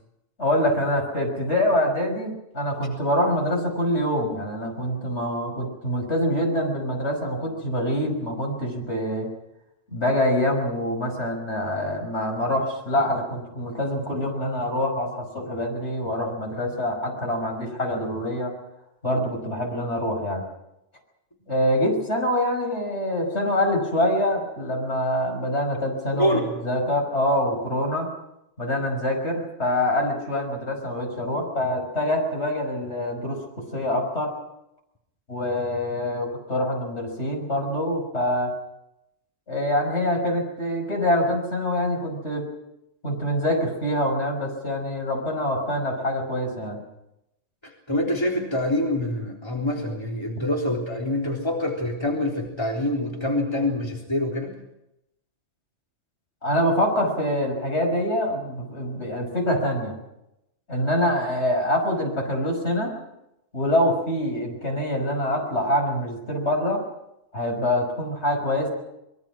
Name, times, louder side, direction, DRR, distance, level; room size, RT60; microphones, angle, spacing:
voice 1, 0.4-9.3 9.9-18.5 19.0-20.4 21.5-28.1 28.6-33.4 33.7-34.3 35.3-38.6 39.5-42.5 43.0-46.8 56.4-60.0 60.7-62.9 63.5-66.8 67.3-68.7, left 1 dB, 70° left, 2 dB, 6.2 m, -25 dB
voice 2, 47.6-54.5, left 1 dB, 20° left, -1 dB, 3.8 m, -25 dB
24.5 x 22.0 x 6.1 m, 0.87 s
omnidirectional pair, 1.2 m